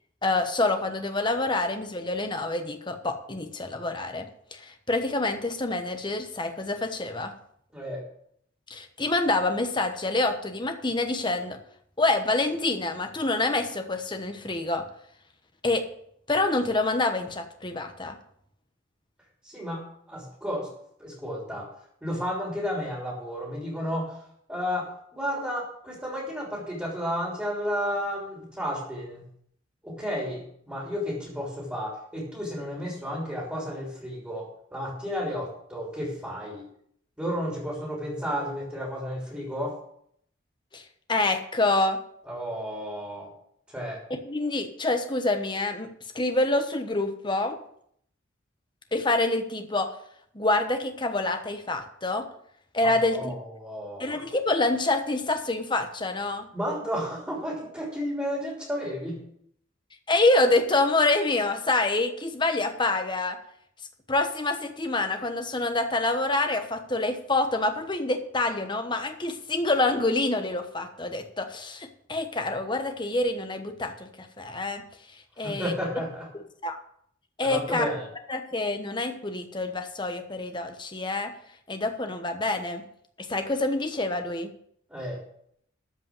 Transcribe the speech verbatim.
Uhm, solo quando devo lavorare mi sveglio alle nove e dico: "Boh, inizio a lavorare". Praticamente sto manager sai cosa faceva? Eh. Ti mandava messaggi alle otto di mattina dicendo: "Uè Valentina, ma tu non hai messo questo nel frigo?" E però non te lo mandava in chat privata. Sì, ma asco- ascolta, lo fanno anche da me al lavoro. Mi dicono, eh, guarda, questa macchina è parcheggiata davanti al um, trash bin. Ok, ma io che ci posso fare? E tu se non hai messo anche la cosa nel frigo, la mattina alle otto, che fai? Loro non ci possono pensare di mettere la cosa nel frigo? Ecco. Oh, cioè, E quindi, cioè scusami, eh, scriverlo sul gruppo e fare del tipo: "Guarda che cavolata hai fatto". ma Era del tipo, era del no. tipo lanciarti il sasso in faccia, no? Ma no, ma che cacchio di manager c'avevi? E io ho detto, amore mio, sai, chi sbaglia paga. S- Prossima settimana, quando sono andata a lavorare, ho fatto le foto, ma proprio in dettaglio, no? Ma anche il singolo angolino gliel'ho fatto. Ho detto, eh caro, guarda che ieri non hai buttato il caffè, eh? E, Hai eh fatto caro, bene. guarda che non hai pulito il vassoio per i dolci, eh? E dopo non va bene. E sai cosa mi diceva lui? Eh.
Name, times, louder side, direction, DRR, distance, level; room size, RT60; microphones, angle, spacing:
voice 1, 0.2-7.3 8.7-11.6 12.0-14.8 15.6-15.9 16.3-18.2 40.7-42.0 44.2-45.9 46.1-47.6 48.9-49.9 50.3-52.3 52.7-53.3 54.0-56.5 60.1-63.4 64.1-74.8 75.1-75.7 76.6-76.8 77.4-77.9 78.3-81.3 81.7-82.8 83.2-84.5, left 2 dB, 25° left, 6 dB, 1.1 m, -27 dB
voice 2, 7.7-8.0 19.4-20.7 21.0-21.7 22.0-24.2 24.5-29.2 29.8-36.6 37.2-39.8 42.3-43.3 43.7-44.0 52.8-54.2 56.5-59.2 75.4-76.3 77.4-78.1 84.9-85.2, equal, 10° right, -3 dB, 3.1 m, -32 dB
13.0 x 5.4 x 7.6 m, 0.69 s
head